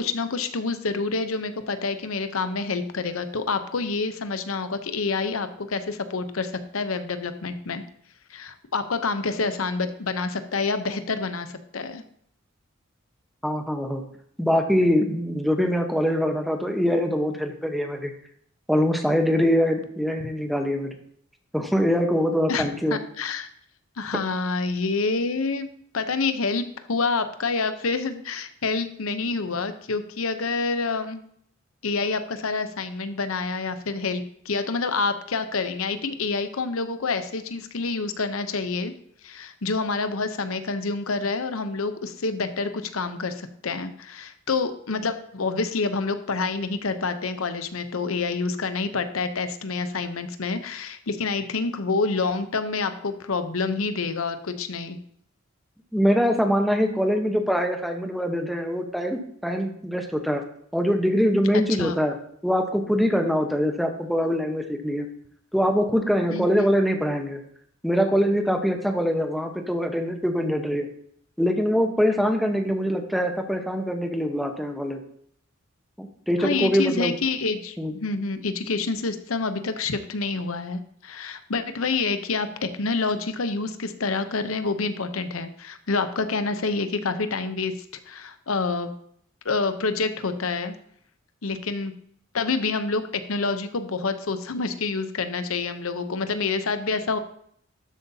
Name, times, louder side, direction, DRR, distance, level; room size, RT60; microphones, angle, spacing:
voice 1, 0.0-7.8 8.3-12.0 22.5-23.5 24.0-25.7 25.9-31.2 31.8-38.9 39.2-55.0 61.5-61.9 66.3-66.7 76.4-87.7 88.1-88.9 89.4-90.7 91.4-91.9 92.3-93.0 93.3-97.2, left 4 dB, 80° left, 10 dB, 0.8 m, -27 dB
voice 2, 13.4-14.0 14.4-18.1 18.7-20.9 21.5-23.0 55.9-60.4 60.7-62.2 62.4-65.1 65.5-67.4 67.8-70.9 71.4-75.0 76.0-77.1 77.8-77.9, equal, ahead, 4 dB, 1.0 m, -23 dB
12.5 x 7.8 x 2.8 m, 0.67 s
head